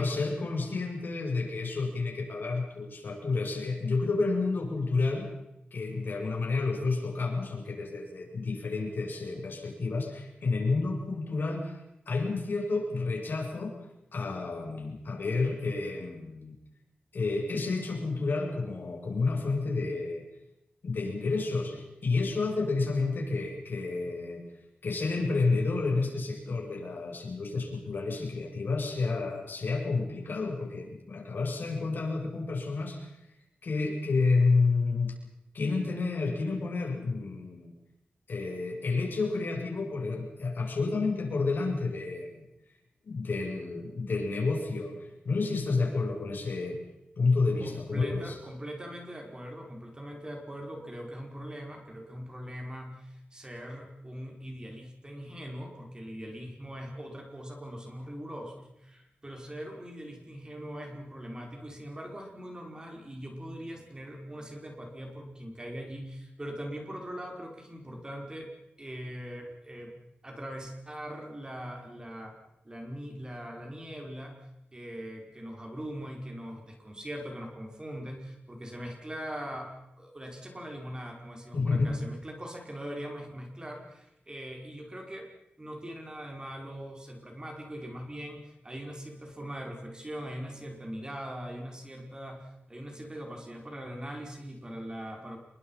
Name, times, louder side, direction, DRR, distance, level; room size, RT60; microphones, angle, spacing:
voice 1, 0.0-5.3 5.7-11.8 12.1-13.8 14.1-16.5 17.1-20.2 20.8-24.4 24.8-33.1 33.6-35.1 35.5-37.7 38.3-42.4 43.0-46.8 47.2-48.4 81.5-82.0, left 3 dB, 70° left, 1 dB, 7.2 m, -30 dB
voice 2, 47.6-68.5 68.8-70.0 70.2-72.4 72.6-74.4 74.7-85.3 85.6-95.4, equal, 25° right, 1 dB, 5.4 m, -41 dB
27.0 x 23.0 x 5.8 m, 0.86 s
wide cardioid pair, 95°, 4 cm